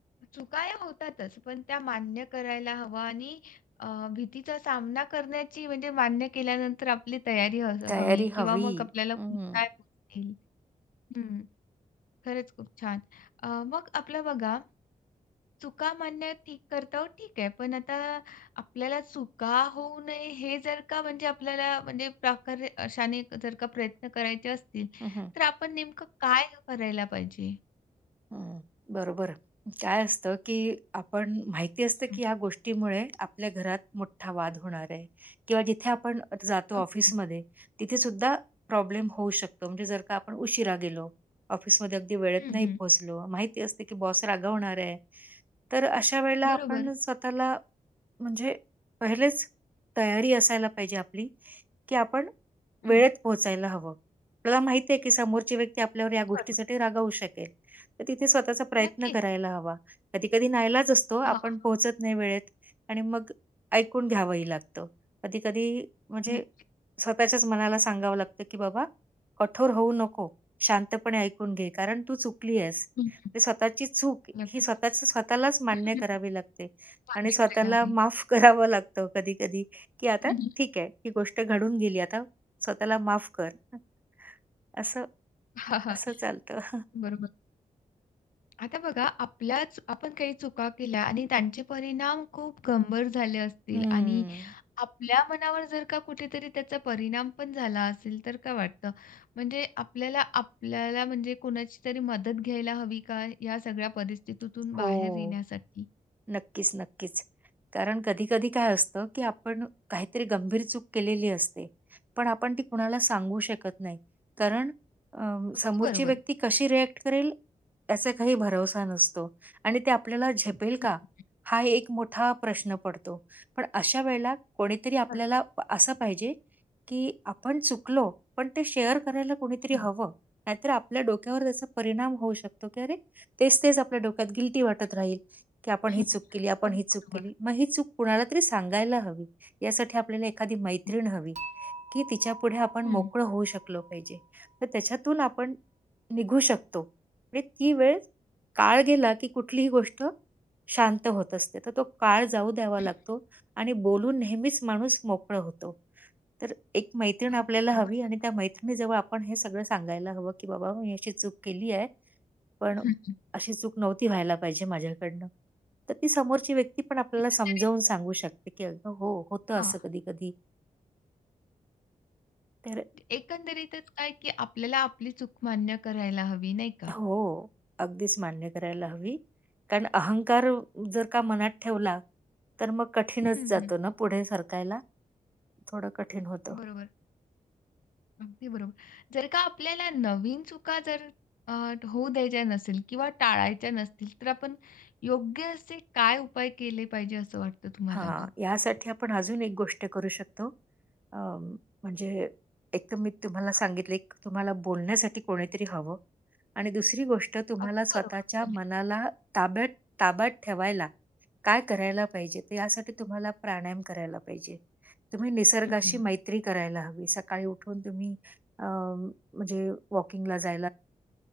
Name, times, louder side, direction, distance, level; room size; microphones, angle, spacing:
voice 1, 0.3-9.2 9.5-9.7 10.1-10.4 11.1-11.5 12.3-14.6 15.6-18.5 18.8-27.6 32.1-32.2 36.7-36.8 42.4-42.8 46.4-46.9 52.8-53.1 56.3-56.4 58.8-59.2 61.2-61.5 66.3-66.4 73.0-73.1 74.3-74.5 75.7-76.0 77.1-77.3 77.6-77.9 80.2-80.5 85.6-86.2 86.9-87.3 88.6-105.9 115.8-116.2 125.1-125.2 129.7-129.8 135.9-136.0 136.6-136.8 137.1-137.2 142.8-143.1 152.8-152.9 157.4-157.9 162.8-162.9 167.5-167.6 169.5-169.8 173.1-176.9 183.4-183.7 186.5-186.9 188.2-191.1 191.5-198.3 207.6-208.1 208.4-208.6 215.6-216.0, left 9 dB, 80° left, 0.5 m, -32 dB
voice 2, 7.9-8.8 9.2-9.6 25.0-25.3 28.3-28.6 28.9-29.4 29.7-37.4 37.8-38.4 38.7-41.1 41.5-45.3 45.7-47.6 48.2-48.6 49.0-49.5 50.0-51.6 51.9-52.3 52.8-54.0 54.4-59.8 60.1-62.4 62.9-63.3 63.7-64.9 65.2-66.4 67.0-68.9 69.4-70.3 70.6-72.8 73.3-74.2 74.5-76.7 77.1-80.3 80.6-82.3 82.6-83.5 84.2-84.3 84.8-85.1 86.2-86.8 93.7-94.4 104.8-105.4 106.3-107.1 107.7-111.7 112.2-114.0 114.4-114.7 115.1-117.3 117.9-119.3 119.6-121.0 121.5-126.3 126.9-130.1 130.5-133.0 133.4-135.2 135.7-139.3 139.6-141.4 141.6-145.6 146.1-146.9 147.3-148.0 148.6-150.1 150.7-151.5 151.8-153.2 153.6-155.7 156.4-161.9 162.6-162.8 163.3-165.3 166.0-168.3 168.6-170.3 172.6-172.8 176.9-177.5 177.8-179.2 179.7-182.0 182.6-184.8 185.7-186.6 197.9-200.5 201.1-201.6 201.8-202.3 202.7-204.0 204.3-206.0 206.6-209.7 210.0-210.9 211.4-214.6 215.1-218.3 218.6-220.7, right 2 dB, 10° right, 0.4 m, -28 dB
Dishes pots and pans / Chink clink, 141.4-144.5, right 3 dB, 55° right, 3.1 m, -43 dB
8.6 x 5.4 x 2.9 m
wide cardioid pair, 110°, 14 cm